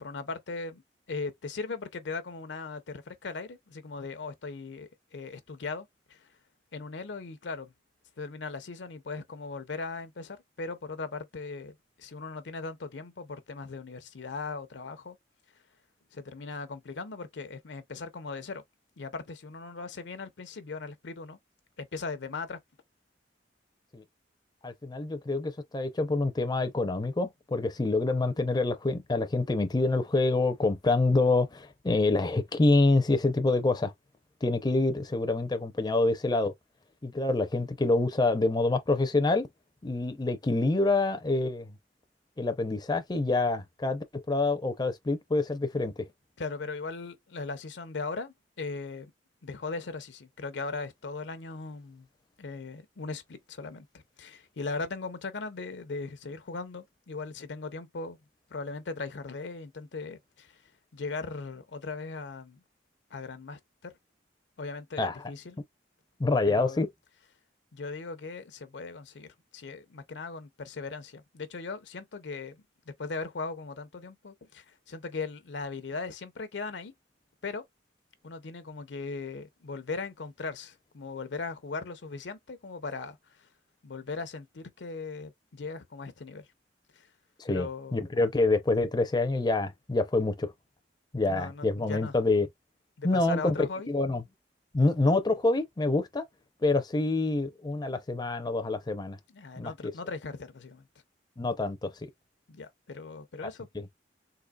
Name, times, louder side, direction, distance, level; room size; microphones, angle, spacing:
voice 1, 0.0-0.8 1.1-6.3 6.7-7.7 8.2-15.2 16.1-18.6 19.0-21.4 21.8-22.6 46.4-49.1 49.4-52.1 52.4-58.2 58.5-60.6 60.9-62.6 63.1-63.9 64.6-65.6 66.5-66.9 67.7-76.9 77.4-77.6 78.2-83.5 83.8-86.5 86.9-87.1 87.5-88.0 91.2-92.1 93.0-93.9 99.3-100.9 102.5-103.7, left 4 dB, 80° left, 0.7 m, -38 dB
voice 2, 24.6-33.9 34.4-36.5 37.0-39.5 39.8-41.7 42.4-46.1 65.0-65.3 66.2-66.9 87.4-90.5 91.1-92.5 93.0-94.2 94.7-96.3 96.6-99.2 99.6-99.7 101.4-101.9 103.7-103.8, left 2 dB, 25° left, 0.5 m, -26 dB
3.9 x 2.7 x 2.2 m
head